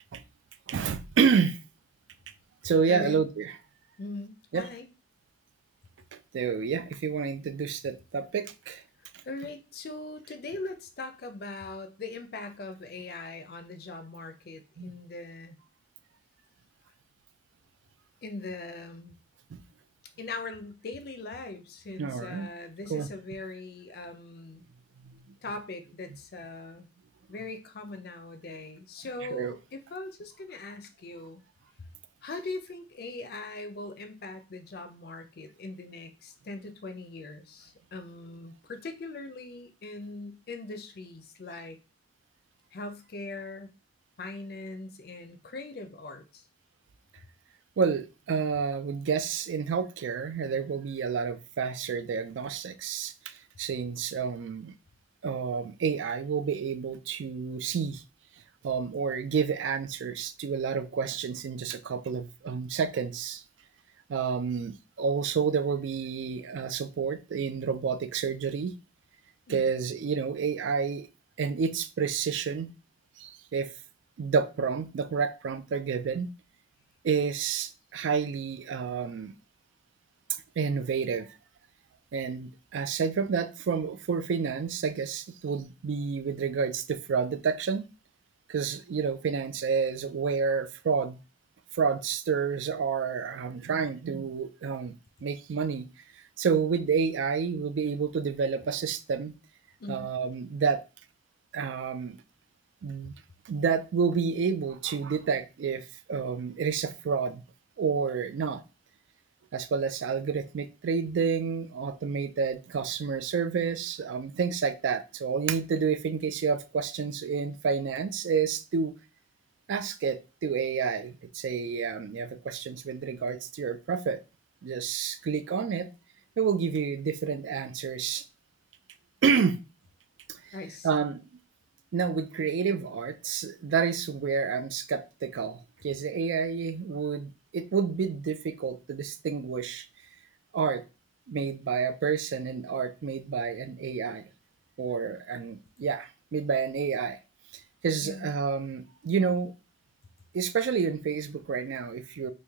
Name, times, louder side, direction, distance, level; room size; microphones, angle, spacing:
voice 1, 0.7-1.6 2.6-3.5 4.5-4.7 6.3-8.8 14.8-14.9 19.5-19.6 22.0-22.5 22.9-23.1 25.0-25.1 29.3-29.5 47.8-54.7 55.2-58.0 58.6-63.4 64.1-68.8 69.5-71.1 71.4-72.7 73.2-73.7 74.2-76.3 77.0-79.3 80.6-81.3 82.1-87.9 88.5-91.2 91.7-94.9 95.2-95.9 96.4-99.3 99.9-100.8 101.5-102.2 102.8-103.1 103.5-107.4 107.8-108.6 109.5-118.9 119.7-124.2 124.6-125.9 126.4-128.2 129.2-129.6 130.8-131.2 131.9-135.6 135.8-139.9 140.5-140.8 141.3-144.2 144.8-147.2 147.8-149.5 150.3-152.3, right 6 dB, 90° right, 0.4 m, -29 dB
voice 2, 2.9-3.2 4.0-4.9 9.2-15.6 18.2-19.1 20.2-24.6 25.4-26.9 27.3-31.4 32.2-41.8 42.7-43.7 44.2-46.4 69.5-69.7 99.8-100.1 130.5-131.1 148.0-148.3, left 2 dB, 55° left, 0.5 m, -40 dB
3.2 x 2.5 x 3.5 m
head